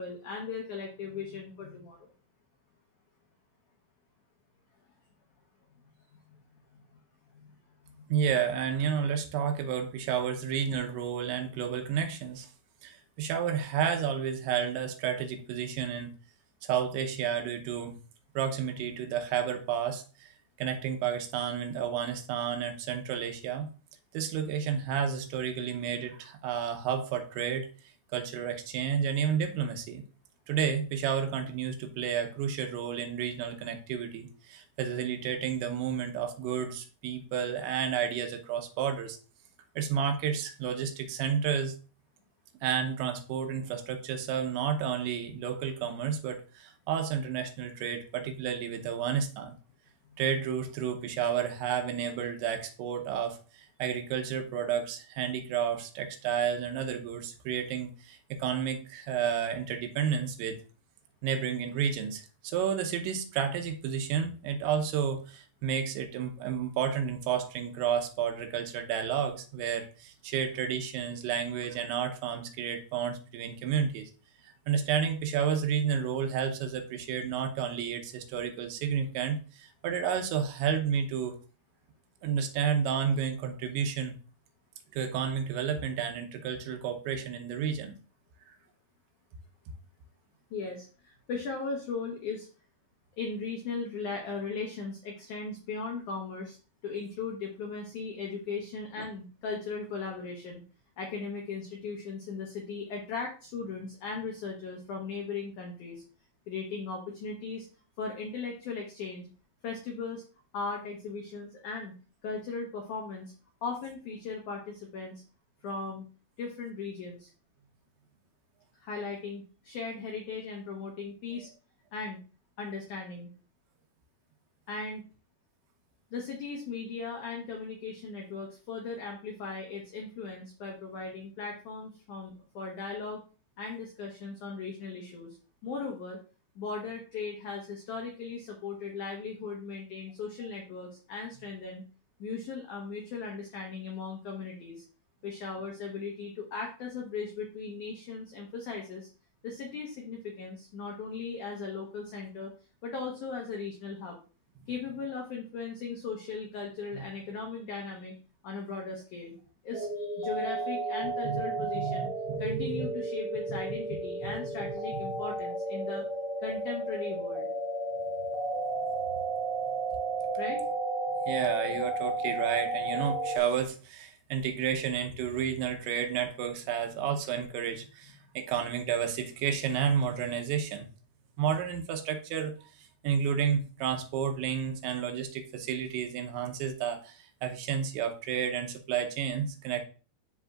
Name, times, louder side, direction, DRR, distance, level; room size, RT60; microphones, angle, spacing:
voice 1, 0.0-2.1 7.3-7.5 7.8-8.0 90.5-92.5 93.2-96.6 96.8-100.6 101.0-106.0 106.5-107.7 108.0-109.3 109.6-110.2 110.5-111.9 112.2-113.3 113.6-115.2 115.6-116.0 116.4-117.3 118.7-121.5 121.9-122.2 122.6-123.3 124.7-125.1 126.1-133.2 133.6-135.4 135.6-136.2 136.6-141.8 142.2-144.8 145.2-149.1 149.4-152.5 152.8-154.2 154.7-158.2 158.4-159.3 159.6-162.1 162.4-166.0 166.4-167.5 170.4-170.6 177.0-177.1 177.8-177.9, left 4 dB, 80° left, 1 dB, 1.7 m, -38 dB
voice 2, 8.1-12.5 12.8-16.1 16.6-18.0 18.4-20.3 20.6-23.7 24.1-27.7 28.1-30.0 30.5-39.2 39.8-41.7 42.6-49.6 50.2-60.6 61.2-74.1 74.4-81.4 82.2-84.2 84.9-87.9 99.0-99.1 156.9-157.0 161.2-162.9 163.5-163.8 164.2-164.3 171.3-180.9 181.4-189.9, right 8 dB, 90° right, 5 dB, 3.2 m, -31 dB
sound 1, 159.7-173.4, right 2 dB, 45° right, 1.5 m, -33 dB
12.5 x 4.3 x 2.4 m, 0.36 s
omnidirectional pair, 5.1 m